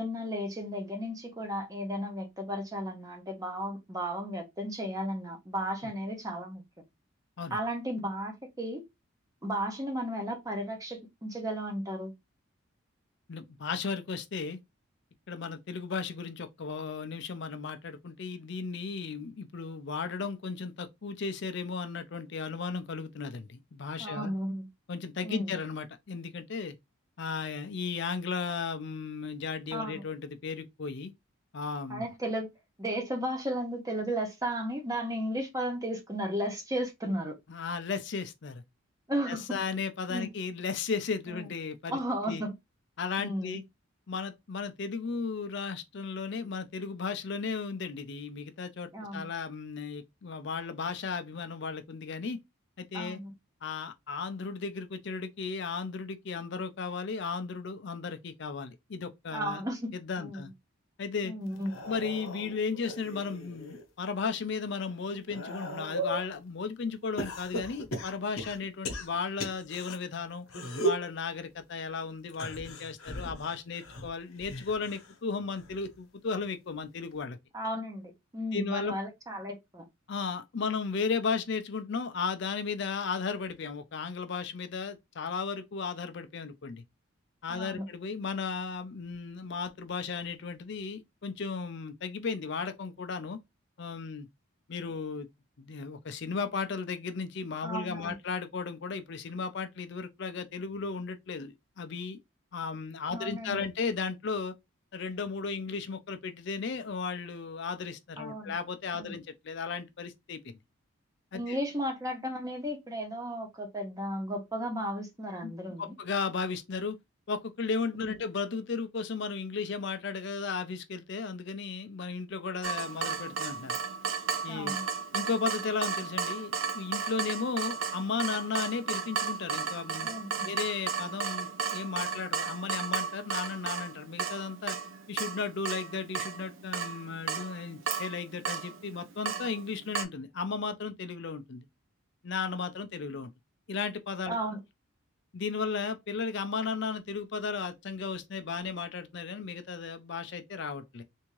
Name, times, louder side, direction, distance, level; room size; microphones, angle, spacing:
voice 1, 0.0-6.6 7.5-8.8 9.4-12.1 24.0-24.7 25.2-25.5 29.7-30.0 31.9-32.5 32.8-37.4 39.1-39.4 40.1-40.3 41.3-41.5 41.9-42.5 43.2-43.6 48.9-49.3 52.9-53.3 59.3-59.9 60.2-60.5 61.2-61.8 77.5-79.8 87.5-87.9 97.6-98.2 103.1-103.7 108.2-108.5 108.9-109.2 111.3-115.9 118.0-118.1 124.5-124.8 130.0-130.5 144.3-144.6, equal, 15° right, 0.8 m, -34 dB
voice 2, 13.3-14.6 15.3-24.3 24.9-26.7 27.2-31.1 31.5-32.0 37.5-38.6 39.3-42.0 42.3-42.4 43.0-43.6 44.1-52.4 52.8-53.2 53.6-59.6 59.9-60.5 61.0-61.3 61.9-70.5 70.8-77.4 78.5-78.9 80.1-86.8 87.4-93.4 93.8-94.3 94.7-95.3 95.6-102.2 102.5-104.6 104.9-110.4 111.3-111.6 115.4-115.5 115.8-117.0 117.3-123.8 124.4-124.7 125.1-134.8 135.1-141.7 142.2-143.3 143.7-144.4 145.3-151.0, left 5 dB, 55° left, 0.5 m, -35 dB
sound 1, 61.5-63.8 64.3-66.3 67.2-70.0 70.5-71.1 72.3-75.2 75.5-76.0 77.1-77.2, right 1 dB, 85° left, 0.9 m, -37 dB
Water tap faucet / Drip, 122.6-140.0, right 5 dB, 70° right, 0.6 m, -34 dB
3.4 x 2.7 x 3.0 m
head